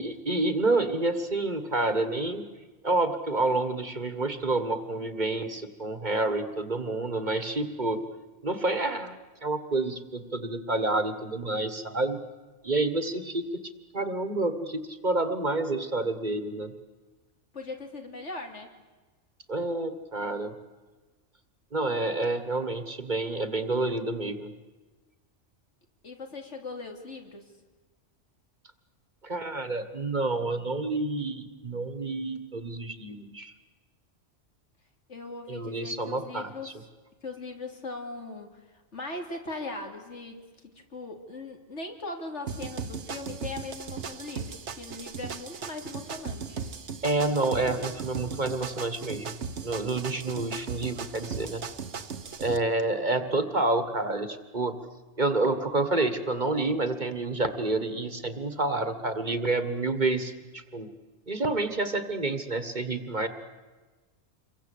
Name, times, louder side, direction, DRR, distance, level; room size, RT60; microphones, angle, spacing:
voice 1, 0.0-2.4 2.8-8.0 8.4-9.2 9.4-12.2 12.6-13.5 13.9-16.7 19.5-20.5 21.7-24.5 29.2-33.5 35.5-36.7 47.0-49.4 49.6-51.6 52.4-54.8 55.2-60.9 61.3-63.3, right 2 dB, 40° right, 10 dB, 1.6 m, -28 dB
voice 2, 17.5-18.7 22.2-22.5 26.0-27.6 35.1-36.8 37.2-38.6 38.9-46.6, left 3 dB, 70° left, 3 dB, 3.4 m, -40 dB
sound 1, 42.5-52.6, right 6 dB, 70° right, 1.4 m, -37 dB
27.5 x 23.0 x 8.4 m, 1.3 s
omnidirectional pair, 1.2 m